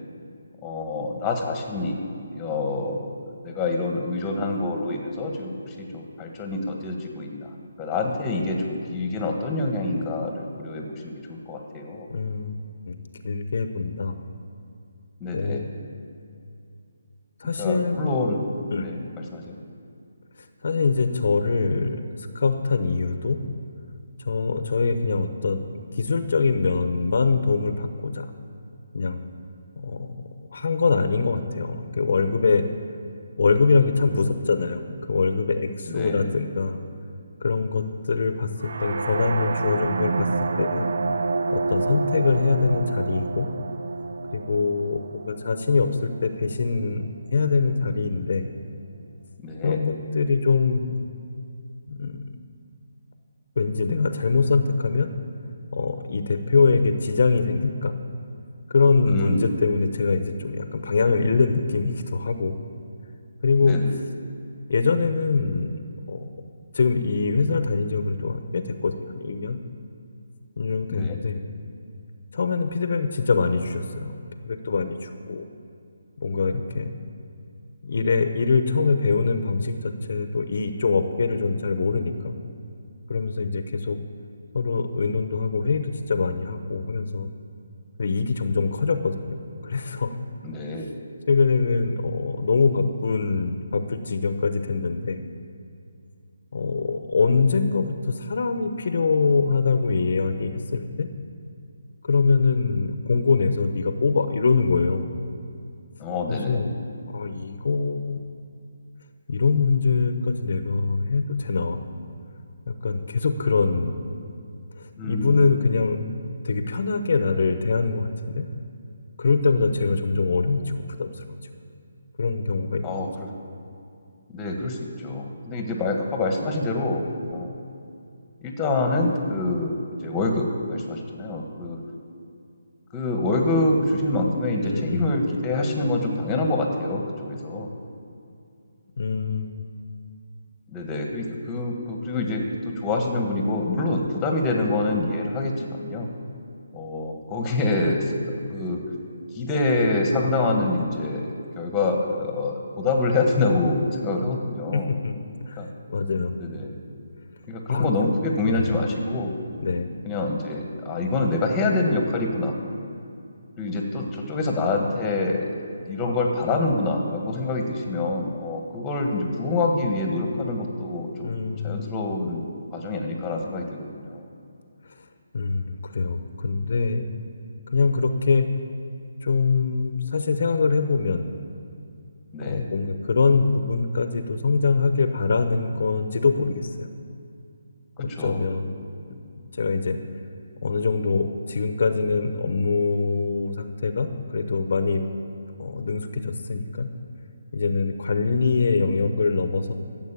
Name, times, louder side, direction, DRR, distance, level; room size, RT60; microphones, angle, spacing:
voice 1, 0.6-2.0 2.3-3.0 3.4-12.1 15.2-15.7 17.6-18.4 18.8-19.0 19.3-19.6 35.9-36.2 49.4-49.8 59.1-59.5 63.6-63.9 70.9-71.2 90.4-90.9 106.0-106.6 115.0-115.4 122.8-123.3 124.3-127.0 127.3-127.6 128.4-129.8 130.0-131.8 132.9-137.7 140.7-146.1 146.7-148.8 149.3-151.3 151.5-154.9 155.6-155.7 156.4-156.8 157.5-159.3 160.0-162.5 163.6-165.5 165.8-171.4 171.6-172.4 172.7-174.2 182.3-182.7 188.0-188.4, left 2 dB, 10° left, 2 dB, 1.5 m, -26 dB
voice 2, 12.1-12.5 12.9-13.0 13.2-14.2 15.3-15.7 17.4-18.1 18.7-19.0 20.6-23.4 24.2-25.6 26.0-28.3 28.9-29.2 29.8-30.1 30.5-32.7 33.4-36.8 37.4-40.9 41.5-43.5 44.3-48.4 49.6-51.0 51.9-52.3 53.6-55.1 55.7-58.0 58.7-62.6 63.4-63.8 64.7-65.7 66.1-66.3 66.7-69.6 70.6-71.4 72.3-74.1 74.4-75.5 76.2-76.9 77.8-82.3 83.1-84.0 84.5-87.3 88.0-90.2 91.3-95.2 96.5-101.1 102.0-105.1 106.3-106.7 107.1-108.2 109.3-111.8 112.7-113.9 114.8-116.0 116.4-118.4 119.2-120.7 121.0-121.3 122.2-122.9 134.6-135.1 139.0-139.5 154.7-155.1 155.5-155.6 155.9-156.3 157.7-158.1 158.4-158.6 159.6-159.9 171.2-171.8 175.3-177.1 177.7-178.5 179.2-181.3 182.4-186.9 188.0-188.7 189.1-189.2 189.6-190.0 190.6-195.1 195.6-196.9 197.5-199.7, left 4 dB, 55° left, 8 dB, 0.9 m, -23 dB
sound 1, 38.6-46.5, right 3 dB, 65° right, 0.7 m, -28 dB
13.5 x 7.7 x 8.9 m, 2.4 s
hypercardioid pair, 165°, 0 cm